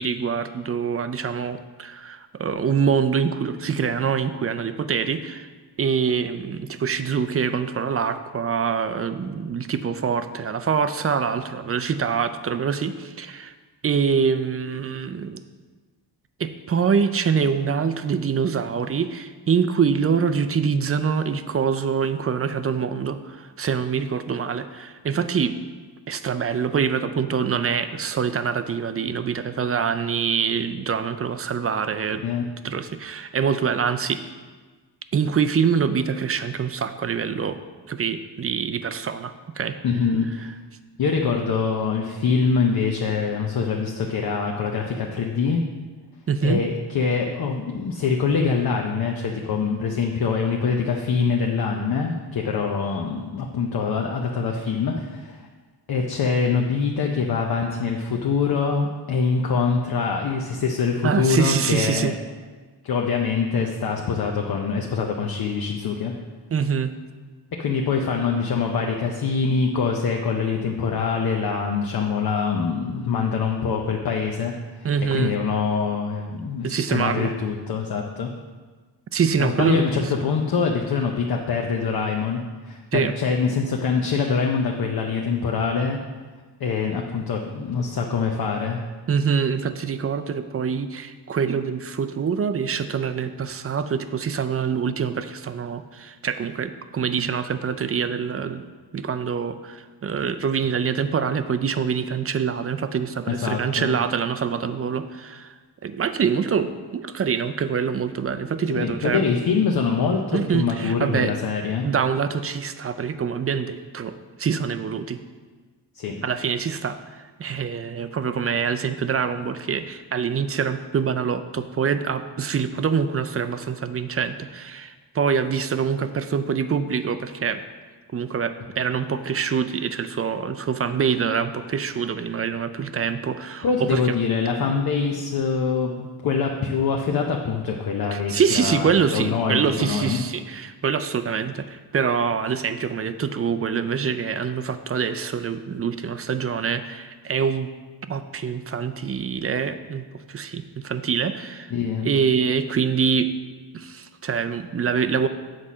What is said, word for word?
riguardo a, diciamo, uh, un mondo in cui loro si creano, in cui hanno dei poteri, e tipo Shizuke controlla l'acqua, il tipo forte ha la forza, l'altro la velocità, tutte robe così. E, e poi ce n'è un altro dei dinosauri in cui loro riutilizzano il coso in cui hanno creato il mondo, se non mi ricordo male. E infatti è strabello, poi ripeto appunto non è solita narrativa di Nobita che fa danni, Drogon che lo va a salvare, tutto così. È molto bello, anzi in quei film Nobita cresce anche un sacco a livello, capì, di, di persona, ok? Mm-hmm. Io ricordo il film invece, non so se l'ho visto, che era con la grafica tre D, mm-hmm. e che oh, si ricollega all'anime, cioè tipo per esempio è un'ipotetica fine dell'anime, che però appunto adattata al film, e c'è Nobita che va avanti nel futuro e incontra se stesso del futuro, ah, sì, sì, che, sì, sì, sì. che ovviamente sta sposato con, è sposato con Shizuke. Mm-hmm. E quindi poi fanno, diciamo, vari casini, cose con la linea temporale, la, diciamo, la mandano un po' quel paese, mm-hmm. e quindi devono sistemare il tutto, esatto. Sì, sì, no, quello... a un certo punto addirittura Nobita perde Doraemon, sì. Cioè nel senso cancella Doraemon da quella linea temporale e appunto non sa come fare. Mm-hmm. Infatti ricordo che poi quello del futuro riesce a tornare nel passato e tipo si salvano all'ultimo perché sono, cioè comunque come dicono sempre la teoria del, di quando eh, rovini la linea temporale e poi diciamo vieni cancellato, infatti mi sta per esatto. essere cancellato e l'hanno salvato al volo. Ma anche lì molto, molto carino, anche quello molto bello. Infatti ripeto, cioè, i film sono molto più mm-hmm. maturi della serie. Da un lato ci sta perché come abbiamo detto si sono evoluti, sì. alla fine ci sta. Eh, proprio come ad esempio Dragon Ball, che all'inizio era un po' più banalotto, poi ha sviluppato comunque una storia abbastanza avvincente, poi ha visto comunque ha perso un po' di pubblico perché comunque beh, erano un po' cresciuti, cioè il suo, il suo fanbase era un po' cresciuto, quindi magari non ha più il tempo. Però o perché... devo dire, la fanbase quella più affidata appunto è quella che sì sì sì quello sì noi, quello sì, sì sì sì quello assolutamente. Però ad esempio come hai detto tu, quello invece che hanno fatto adesso l'ultima stagione è un po' più infantile, un po' più sì, infantile, yeah. e quindi cioè la, la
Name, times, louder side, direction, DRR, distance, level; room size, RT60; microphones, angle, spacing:
voice 1, 0.0-5.5 5.8-13.5 13.8-15.4 16.4-25.6 26.1-32.2 32.6-34.2 35.1-37.6 37.9-39.7 46.3-46.6 61.0-62.1 66.5-66.9 74.8-75.4 76.6-77.3 79.1-80.0 82.9-83.1 89.1-98.6 98.9-105.5 105.8-109.2 110.3-111.4 111.8-114.1 114.4-115.2 116.2-127.6 128.1-134.0 138.1-147.7 148.1-151.7 152.0-153.3 153.7-155.3, right 6 dB, 35° right, 11 dB, 0.4 m, -25 dB
voice 2, 39.8-40.5 41.0-45.6 46.4-55.5 55.9-62.1 62.8-66.1 67.6-74.5 74.8-78.3 79.4-86.0 86.6-88.8 103.3-103.9 108.7-111.9 115.9-116.2 133.6-140.2 151.7-152.1, left 5 dB, 55° left, 1 dB, 0.7 m, -24 dB
7.7 x 4.2 x 6.1 m, 1.4 s
cardioid pair, 105°, 43 cm